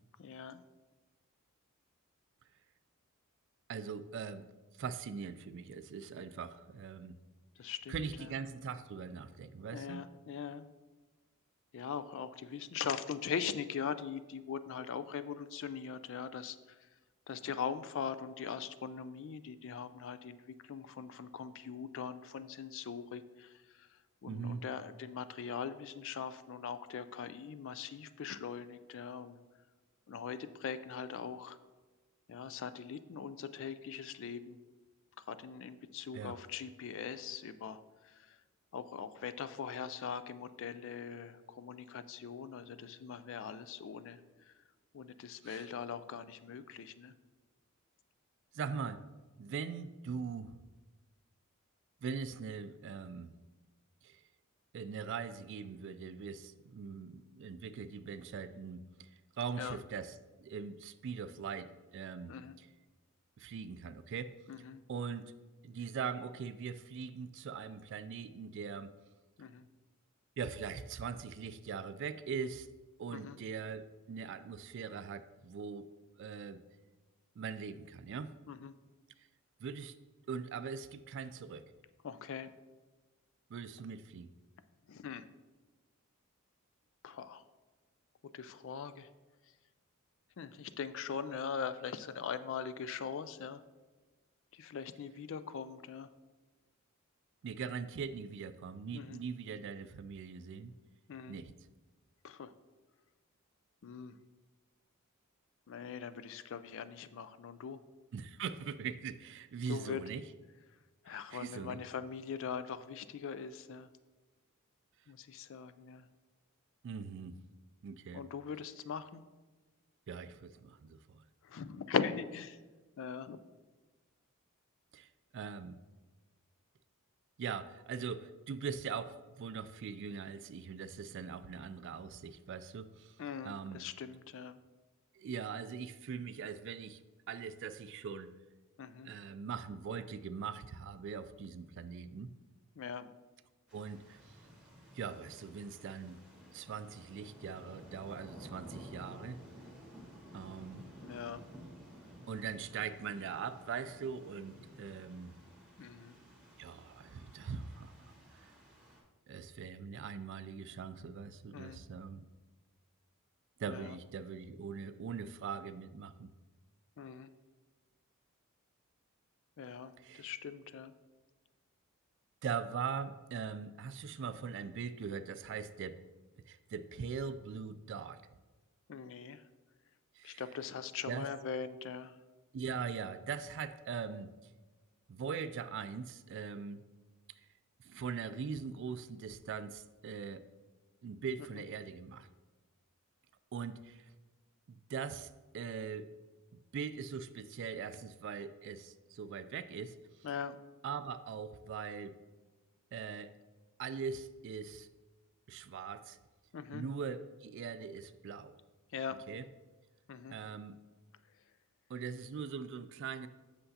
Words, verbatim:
Ja. Also, äh, faszinierend für mich. Es ist einfach, ähm Das könnte ich stimmt, den ja. ganzen Tag drüber nachdenken, weißt du? Ja, ja. Ja, auch auch die Wissenschaft und Technik, ja, die die wurden halt auch revolutioniert, ja, dass dass die Raumfahrt und die Astronomie, die die haben halt die Entwicklung von von Computern, von Sensorik und und Mhm. der den Materialwissenschaften und auch der K I massiv beschleunigt, ja. Und und heute prägen halt auch, ja, Satelliten unser tägliches Leben, grad in in Bezug Ja. auf G P S, über auch auch Wettervorhersagemodelle, Kommunikation. Also, das immer wäre alles ohne ohne das Weltall auch gar nicht möglich, ne? Sag mal, wenn du wenn es 'ne, ähm äh, 'ne Reise geben würde, wie es hm, entwickelt die Menschheit 'n Raumschiff, Ja. das im Speed of Light, ähm, Mhm. fliegen kann, okay? Mhm. Und die sagen: „Okay, wir fliegen zu einem Planeten, der" Mhm. „ja, vielleicht zwanzig Lichtjahre weg ist und Mhm. der 'ne Atmosphäre hat, wo, äh, man leben kann“, ja? Mhm. Würdest und aber es gibt kein Zurück. Okay. Würdest du mitfliegen? Hm. Pah, gute Frage. Hm, ich denke schon, ja, wäre vielleicht so 'ne einmalige Chance, ja, die vielleicht nie wiederkommt, ja. Ne, garantiert nie wiederkommen, nie Mhm. nie wieder deine Familie sehen, Mhm. nichts. Hm. Ne, dann würde ich's, glaube ich, eher nicht machen. Und du? Du Wieso würd nicht? ach, weil mir Wieso meine nicht? Familie da einfach wichtiger ist, ja. Muss ich sagen, ja. Mhm, Und okay. du würdest's machen? Ja, ich würde es machen sofort. Okay, ja. Ähm ja, also, du bist ja auch wohl noch viel jünger als ich und das ist dann auch 'ne andere Aussicht, weißt du? Mhm, das Ähm stimmt, ja. ja, also, ich fühle mich, als wenn ich alles, das ich schon, Mhm. äh, machen wollte, gemacht habe auf diesem Planeten. Ja. Und ja, weißt du, wenn's dann zwanzig Lichtjahre dauert, also, zwanzig Jahre, ähm Ja. und dann steigt man da ab, weißt du, und, ähm Mhm. ja, da es wäre 'ne einmalige Chance, weißt du, Mhm. das, ähm da würde Ja. ich da würde ich ohne ohne Frage mitmachen. Mhm. Ja, das stimmt, ja. Da war ähm, hast du schon mal von einem Bild gehört, das heißt der „The Pale Blue Dot“? Ne, ich glaube, das hast schon mal Das erwähnt, ja. ja, ja, das hat, ähm, Voyager eins, ähm, von 'ner riesengroßen Distanz, äh, 'n Bild von der Mhm. Erde gemacht. Und das, äh, Bild ist so speziell, erstens, weil es so weit weg ist, Ja. aber auch, weil, äh, alles ist schwarz, Mhm. nur die Erde ist blau, Ja. okay? Mhm. Ähm, und das ist nur so 'n so 'n kleine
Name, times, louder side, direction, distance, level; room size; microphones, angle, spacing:
voice 1, 0.2-0.6 7.6-8.3 9.7-10.7 11.7-16.8 17.3-29.4 30.1-31.6 32.3-34.6 35.2-38.4 38.7-44.5 44.9-47.1 59.6-59.8 62.3-62.6 64.5-64.8 69.4-69.6 73.1-73.4 78.5-78.8 82.0-82.5 84.9-85.2 87.0-87.4 88.3-89.1 90.4-93.6 94.5-96.1 98.9-99.2 101.1-101.4 102.2-102.5 103.8-104.2 105.7-107.8 109.7-110.0 111.0-113.9 115.1-116.1 118.1-119.2 121.4-122.6 123.0-123.4 133.2-134.6 138.8-139.1 142.8-143.1 151.0-151.5 155.8-156.2 161.5-161.8 163.7-164.0 167.0-167.3 169.6-170.9 178.9-179.4 180.2-182.2 191.5-191.6 200.2-200.6 206.5-206.8 208.9-209.2 210.1-210.4, left 7 dB, 60° left, 0.3 m, -41 dB
voice 2, 3.7-4.5 4.8-7.2 7.9-10.0 24.3-24.6 36.1-36.3 45.4-45.7 48.5-49.0 49.4-50.6 52.0-53.3 54.0-54.2 54.7-59.1 59.4-62.7 63.4-64.4 64.9-65.3 65.6-68.9 70.4-72.7 73.0-76.6 77.4-78.4 79.6-80.0 80.3-81.7 83.5-84.3 97.4-100.7 101.3-101.5 108.1-110.2 111.1-111.8 116.8-117.4 117.8-118.2 120.1-121.2 124.9-125.1 125.3-125.8 127.4-133.2 133.4-133.8 135.1-137.0 137.3-138.4 139.0-142.3 143.7-144.4 144.9-146.2 146.5-149.4 150.3-150.9 152.3-155.4 156.6-157.9 158.3-158.5 159.3-162.2 163.6-166.3 170.0-170.3 172.4-176.0 176.5-178.2 180.1-180.4 181.1-181.3 182.5-184.5 185.1-186.8 187.8-190.5 191.0-192.3 193.5-194.1 194.7-196.1 196.5-200.0 200.8-202.2 202.9-203.3 203.8-204.9 205.5-206.2 206.7-208.6 209.3-209.5 210.3-210.8 211.9-213.3, right 6 dB, 55° right, 0.3 m, -41 dB
sound 1, 143.7-159.0, equal, 5° right, 1.4 m, -54 dB
7.8 x 6.5 x 2.8 m
head